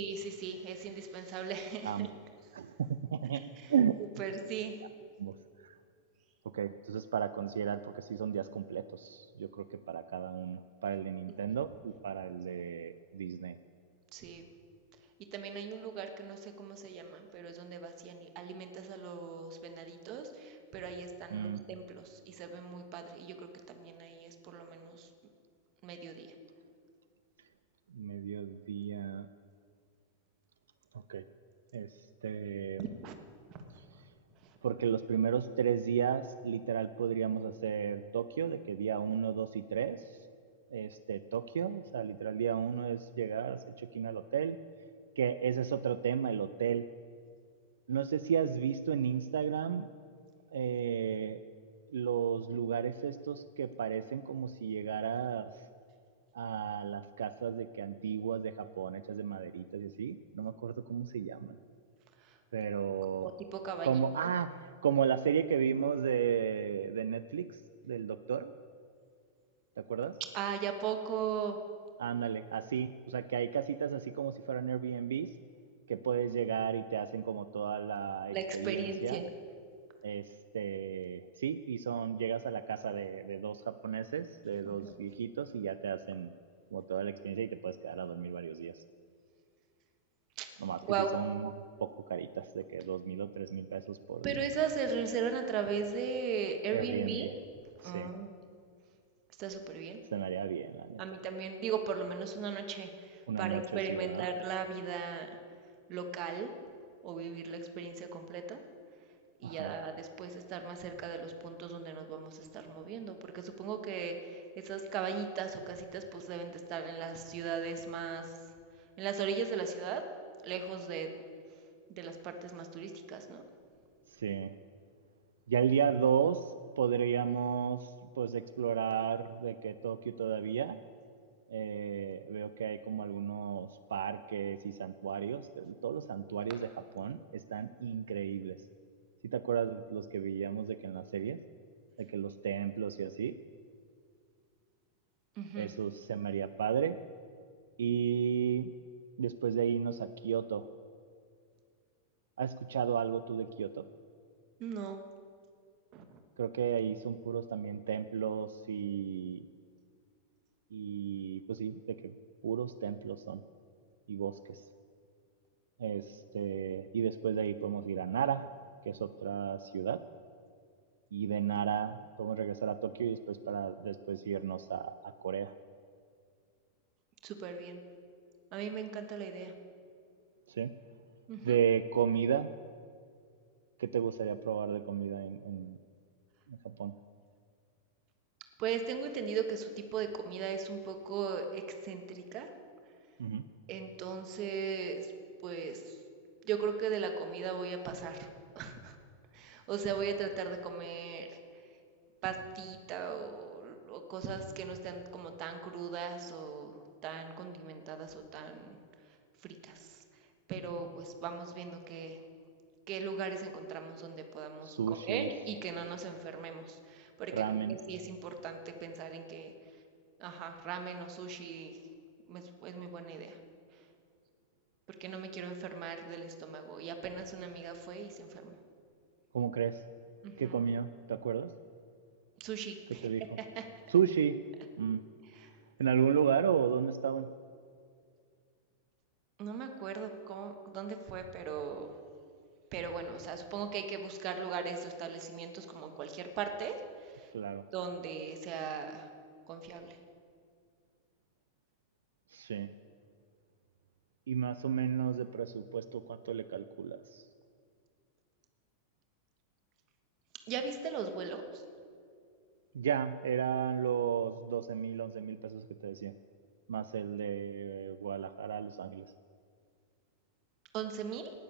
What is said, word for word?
Sí, sí, sí, es indispensable. Ambos. Súper, sí. Ambos. Ok, entonces para considerar, porque sí son días completos, yo creo que para cada uno, para el de Nintendo y para el de Disney. Sí. Y también hay un lugar que no sé cómo se llama, pero es donde vas y ani- alimentas a los venaditos, pero ahí están los Mm, templos y se ve muy padre. Y yo creo que también ahí es por lo menos mediodía. mediodía. Ok. Este. Porque los primeros tres días, literal, podríamos hacer Tokio, de que día uno, dos y tres, este, Tokio, o sea, literal, día uno es llegar, hacer check-in al hotel, que ese es otro tema, el hotel. No sé si has visto en Instagram eh, los lugares estos que parecen como si llegaras a las casas de que antiguas de Japón, hechas de maderitas y así, no me acuerdo cómo se llaman, Como pero tipo como, cabañita. ah, como la serie que vimos de, de Netflix, del doctor, ¿te acuerdas? Ah, ¿ya poco? Ándale, así, o sea que hay casitas así como si fueran Airbnbs, que puedes llegar y te hacen como toda la La experiencia. experiencia. Este, sí, y son, llegas a la casa de, de dos japoneses, de dos Ujú. viejitos, y ya te hacen como toda la experiencia y te puedes quedar a dormir varios días. Nomás que sí son Wow. un poco caritas, de que dos mil o tres mil pesos por Pero día. esas se reservan a través de Airbnb. Airbnb, sí, Mm, está súper bien. se me haría bien, la A mí neta. también, digo, por lo menos una noche Una para noche sí, ¿verdad? experimentar la vida local o vivir la experiencia completa y Ajá. ya después estar más cerca de los puntos donde nos vamos a estar moviendo, porque supongo que esas cabañitas o casitas pues deben de estar en las ciudades más, en las orillas de la ciudad, lejos de, de las partes más turísticas, ¿no? Sí. Ya el día dos podríamos pues explorar de que Tokio todavía. Eh, veo que hay como algunos parques y santuarios. Todos los santuarios de Japón están increíbles. ¿Sí te acuerdas de los que veíamos de que en las series? De que los templos y así. Ujú. Eso se me haría padre. Y después de irnos a Kioto. ¿Has escuchado algo tú de Kioto? No. Creo que ahí son puros también templos y, y pues sí, de que puros templos son y bosques. Este, y después de ahí podemos ir a Nara, que es otra ciudad, y de Nara podemos regresar a Tokio y después para después irnos a, a Corea. Súper bien. A mí me encanta la idea. ¿Sí? Ujú. De comida, ¿qué te gustaría probar de comida en, en, en Japón? Pues tengo entendido que su tipo de comida es un poco excéntrica, Ujú. entonces, pues yo creo que de la comida voy a pasar. O sea, voy a tratar de comer pastita o, o cosas que no estén como tan crudas o tan condimentadas o tan fritas. Pero pues vamos viendo qué, qué lugares encontramos donde podamos comer Sushis, y que no nos enfermemos. Porque creo que ramen. sí es importante pensar en que, ajá, ramen o sushi es, es muy buena idea. Porque no me quiero enfermar del estómago. Y apenas una amiga fue y se enfermó. ¿Cómo crees? ¿Qué Ujú. comió? ¿Te acuerdas? Sushi. ¿Qué te dijo? Sushi. Mm. ¿En algún lugar o dónde estaban? No me acuerdo cómo, dónde fue, pero, pero bueno, o sea, supongo que hay que buscar lugares o establecimientos como en cualquier parte Claro. donde sea confiable. Sí. Y más o menos de presupuesto, ¿cuánto le calculas? ¿Ya viste los vuelos? Ya, eran los doce mil, once mil pesos que te decía. Más el de Guadalajara a Los Ángeles. ¿Once mil?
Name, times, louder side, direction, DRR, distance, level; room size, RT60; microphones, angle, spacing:
voice 1, 0.0-2.1 3.3-3.7 4.2-4.8 14.1-14.5 15.3-25.1 25.8-26.3 32.8-33.2 33.5-33.6 33.9-34.0 34.4-34.6 62.2-62.4 63.2-64.3 70.3-71.6 78.3-79.3 84.8-84.9 90.4-90.5 90.8-91.1 94.2-97.3 97.8-98.3 99.4-100.0 101.0-105.3 105.9-106.5 107.0-108.6 109.4-118.4 119.0-120.0 120.4-121.1 121.9-123.4 145.4-145.7 154.6-155.0 155.9-156.2 177.2-177.8 178.5-179.5 181.3-181.6 188.6-192.5 193.7-195.1 195.4-196.0 196.4-198.3 198.5-199.0 199.3-201.4 202.2-208.8 209.4-210.0 210.5-212.2 212.9-217.3 217.7-219.5 220.2-221.8 222.3-223.4 223.7-223.8 225.0-228.5 230.2-230.6 232.4-233.7 235.3-235.5 239.4-241.9 242.7-247.3 247.7-249.1 249.5-250.0 260.5-261.6 270.7-271.3, right 6 dB, 40° right, 7 dB, 1.4 m, -38 dB
voice 2, 2.5-4.0 5.2-5.4 5.6-5.8 6.4-13.6 21.3-21.6 27.9-29.3 30.9-31.3 31.7-32.9 33.8-33.9 34.6-40.3 40.7-44.6 45.2-46.9 47.9-49.9 50.5-51.4 51.9-55.7 56.3-61.6 62.5-63.3 63.8-68.5 69.8-70.2 72.0-75.3 75.9-79.3 80.0-86.3 86.7-88.8 90.6-91.5 91.8-94.3 96.7-97.4 97.8-98.1 100.1-101.0 103.3-103.6 103.9-104.3 109.4-109.7 124.1-124.6 125.5-130.8 131.5-136.7 136.9-138.7 139.2-141.4 142.0-143.4 145.6-147.0 147.8-148.7 149.2-150.7 152.4-153.9 156.4-159.5 160.7-162.2 162.4-163.4 164.1-164.7 165.8-168.5 168.8-170.0 171.1-175.6 180.5-180.8 181.4-182.5 183.8-185.8 186.5-186.9 193.2-193.4 214.6-215.3 217.3-217.8 229.3-229.8 230.4-231.5 233.0-233.4 233.9-234.4 234.8-235.1 235.8-237.3 247.3-247.7 252.3-252.8 254.3-257.3 262.7-266.1 266.7-269.1, right 8 dB, 65° right, 13 dB, 0.3 m, -33 dB
18.0 x 6.6 x 7.1 m, 2.2 s
figure-of-eight pair, 90°, 0 cm